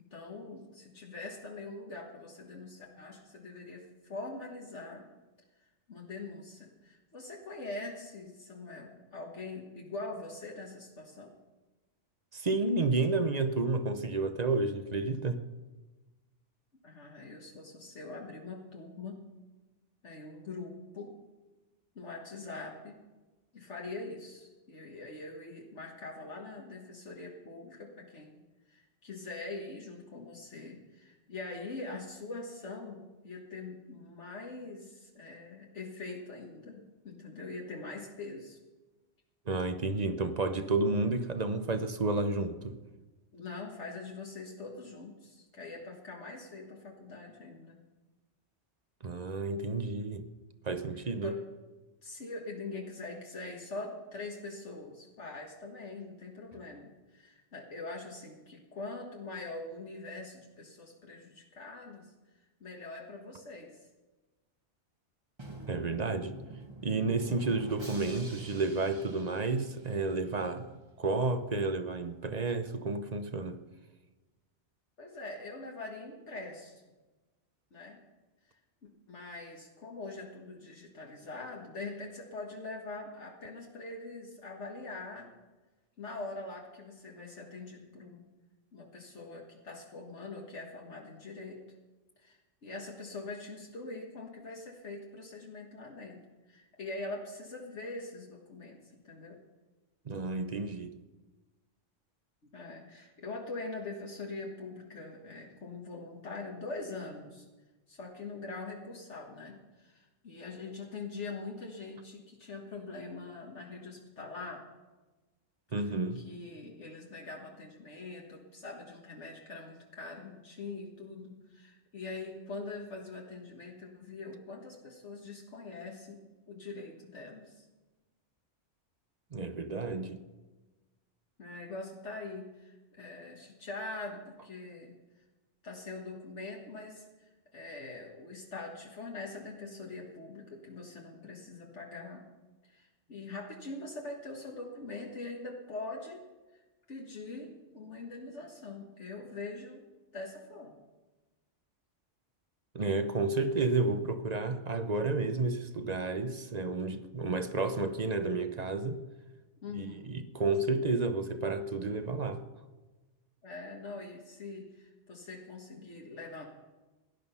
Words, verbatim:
Então, se tivesse também um lugar para você denunciar, acho que você deveria formalizar uma denúncia. Você conhece, Samuel, alguém igual a você nessa situação? Sim, ninguém da minha turma conseguiu até hoje, acredita? Ah, eu, se fosse você, eu abri uma turma, aí um grupo no WhatsApp e faria isso. E aí eu, eu, eu marcava lá na Defensoria Pública para quem quiser ir junto com você. E aí a sua ação ia ter mais é, efeito ainda, entendeu? Ia ter mais peso. Ah, entendi. Então pode ir todo mundo e cada um faz a sua lá junto. Não, faz a de vocês todos juntos, que aí é para ficar mais feio para a faculdade ainda. Ah, entendi. Faz sentido? Se ninguém quiser e quiser ir só três pessoas, faz também, não tem problema. Eu acho assim que quanto maior o universo de pessoas prejudicadas, melhor é para vocês. É verdade. E nesse sentido de documentos, de levar e tudo mais, é levar cópia, levar impresso, como que funciona? Pois é, eu levaria impresso, né? Mas como hoje é tudo digitalizado, de repente você pode levar apenas para eles avaliar na hora lá, porque você vai ser atendido por uma pessoa que está se formando ou que é formada em Direito. E essa pessoa vai te instruir como que vai ser feito o procedimento lá dentro. E aí ela precisa ver esses documentos, entendeu? Ah, entendi. É, eu atuei na Defensoria Pública é, como voluntária dois anos, só que no grau recursal, né? E a gente atendia muita gente que tinha problema na rede hospitalar, Uhum. que eles negavam atendimento, precisava de um remédio que era muito caro, não tinha e tudo. E aí, quando eu fazia o atendimento, eu via o quanto as pessoas desconhecem o direito delas. É verdade. É, igual você está aí é, chateado porque está sem o documento, mas é, o Estado te fornece a Defensoria Pública, que você não precisa pagar. E rapidinho você vai ter o seu documento e ainda pode pedir uma indenização. Eu vejo dessa forma. É, com certeza, eu vou procurar agora mesmo esses lugares, é, onde, o mais próximo aqui, né, da minha casa, Uhum. e, e com certeza vou separar tudo e levar lá. É, não, e se você conseguir levar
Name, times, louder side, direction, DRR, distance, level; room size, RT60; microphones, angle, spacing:
voice 1, 0.0-5.1 5.9-11.3 16.8-19.2 20.0-21.1 22.0-23.0 23.5-28.4 28.7-38.6 43.3-47.8 51.2-51.4 52.0-62.1 62.6-63.9 75.0-76.8 77.7-78.0 78.8-85.3 86.0-88.2 88.7-91.6 92.2-99.4 102.5-107.5 107.9-114.7 115.8-126.2 126.5-127.7 131.4-135.0 135.6-142.3 142.6-146.2 146.5-146.6 146.9-149.8 150.1-150.8 157.4-157.5 159.6-160.2 163.4-166.5, left 3 dB, 70° left, -1 dB, 1.9 m, -43 dB
voice 2, 12.3-15.4 39.5-42.8 49.0-50.3 50.6-51.4 65.7-66.4 66.8-70.7 71.0-73.6 100.1-100.9 115.7-116.2 129.3-130.2 152.7-159.0 159.7-162.4, right 3 dB, 40° right, 9 dB, 0.8 m, -31 dB
Drum, 65.4-70.2, right 2 dB, 25° right, 1.5 m, -46 dB
17.0 x 11.0 x 5.6 m, 1.2 s
omnidirectional pair, 1.2 m